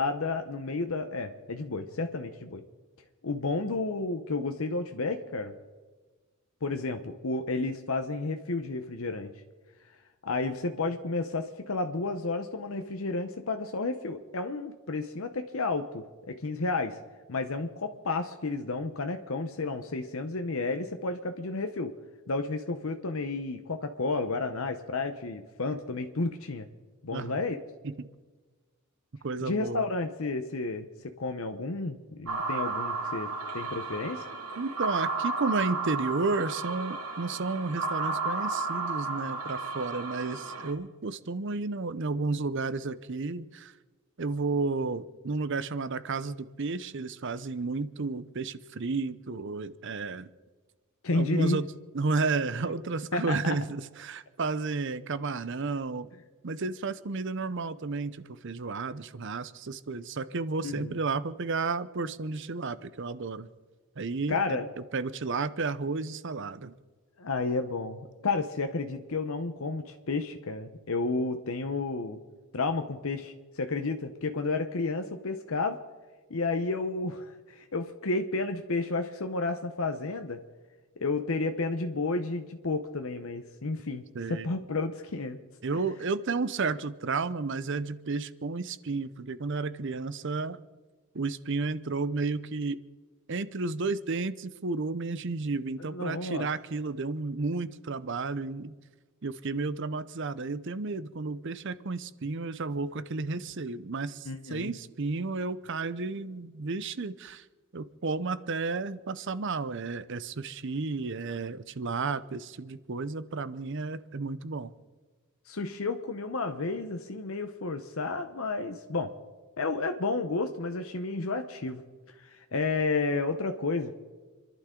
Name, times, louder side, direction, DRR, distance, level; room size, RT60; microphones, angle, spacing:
voice 1, 0.0-2.6 3.2-5.5 6.6-9.3 10.2-17.0 17.3-21.9 22.3-26.7 27.0-27.6 29.4-30.9 31.2-34.3 51.0-51.6 53.1-53.4 60.6-60.9 64.3-64.7 67.2-72.2 72.5-75.8 76.3-80.4 81.0-85.4 95.9-96.5 104.3-104.7 115.5-119.1 119.6-121.8 122.2-123.9, left 3 dB, 70° left, 6 dB, 0.8 m, -31 dB
voice 2, 27.1-27.4 27.8-28.1 29.2-29.8 34.6-43.7 44.2-50.3 51.1-51.7 51.9-56.1 56.4-63.5 64.0-64.6 64.9-66.7 84.1-84.5 85.6-90.6 91.1-92.8 93.3-98.7 99.2-107.4 107.7-114.7, right 3 dB, 55° right, 14 dB, 0.7 m, -32 dB
sound 1, 32.3-40.7, right 3 dB, 85° right, 2.1 m, -33 dB
29.0 x 11.5 x 3.8 m, 1.4 s
head